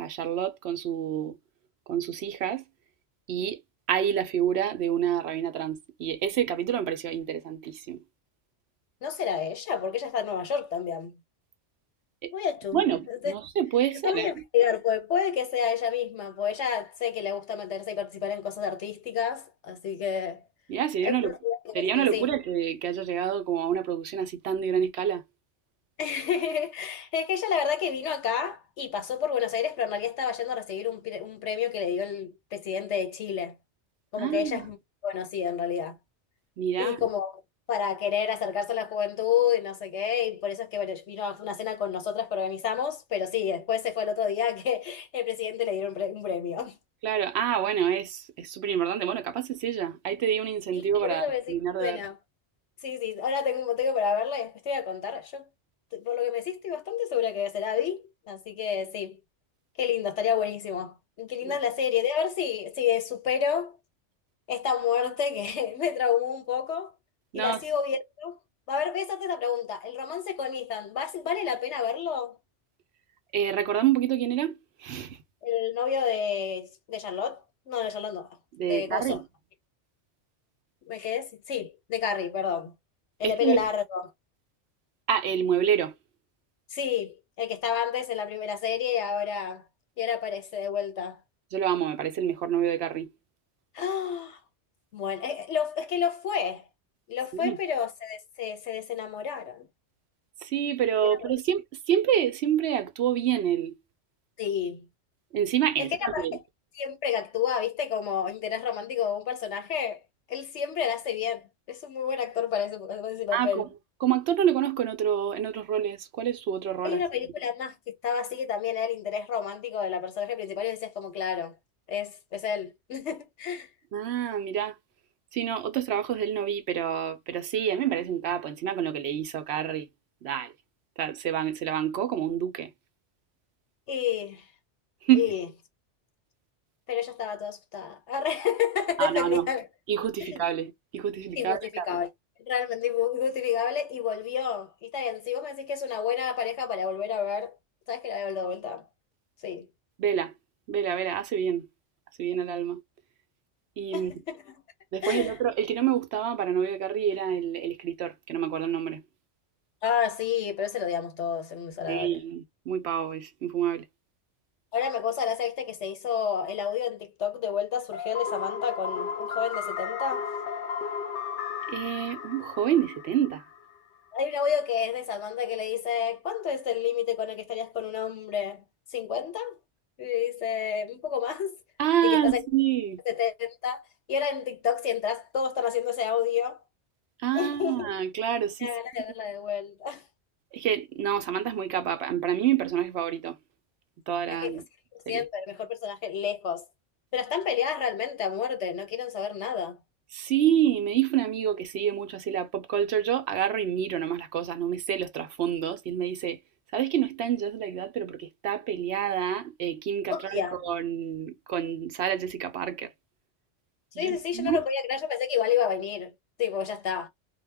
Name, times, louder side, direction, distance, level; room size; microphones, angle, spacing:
voice 1, 0.0-1.4 1.9-2.6 3.3-3.6 3.9-8.0 12.2-12.3 12.7-14.3 20.7-21.3 21.7-25.2 34.2-34.7 36.6-37.1 47.0-52.0 61.4-61.5 67.3-67.6 73.3-75.2 78.6-79.2 83.2-83.7 85.1-85.9 91.5-93.1 97.3-97.6 100.4-103.7 105.3-106.4 113.3-113.7 114.0-117.0 123.9-124.8 125.3-129.9 130.2-130.5 131.0-132.7 135.0-135.3 139.0-139.5 139.9-142.0 150.0-150.3 150.7-151.7 152.2-152.8 153.8-154.1 154.9-159.0 161.9-163.8 171.7-173.4 181.8-183.0 187.2-188.7 190.5-193.4 194.1-194.6 195.1-195.2 200.1-206.4 206.7-212.9 213.9-214.6, right 10 dB, 70° right, 0.8 m, -27 dB
voice 2, 9.0-11.2 12.3-13.3 14.0-20.4 21.0-22.3 26.0-33.6 34.1-34.8 35.0-36.0 36.8-37.3 37.7-46.8 50.7-51.5 51.8-52.2 52.8-55.5 55.9-59.2 59.8-63.8 64.5-66.9 67.3-68.4 68.7-72.4 75.4-78.3 78.6-79.2 80.9-82.7 83.2-84.0 86.7-89.6 90.0-91.2 93.7-94.4 94.9-96.6 97.1-99.7 101.0-101.3 104.4-104.9 105.8-106.3 106.7-110.0 110.3-113.7 116.8-121.5 121.9-123.7 133.9-134.4 135.1-135.5 136.9-139.7 140.2-140.4 141.4-142.1 142.4-147.5 147.9-148.9 149.4-149.7 153.9-154.5 155.0-155.4 159.8-162.2 164.7-170.3 174.1-178.6 178.9-179.6 180.0-181.6 182.0-182.4 183.1-183.8 184.1-186.6 187.3-187.9 188.6-190.0 194.3-194.6 195.1-196.6 197.1-199.8 210.1-210.6 214.0-216.1 216.4-217.1, left 8 dB, 80° left, 1.1 m, -29 dB
sound 1, 167.9-173.8, left 7 dB, 55° left, 0.6 m, -34 dB
2.2 x 2.1 x 3.3 m
omnidirectional pair, 1.2 m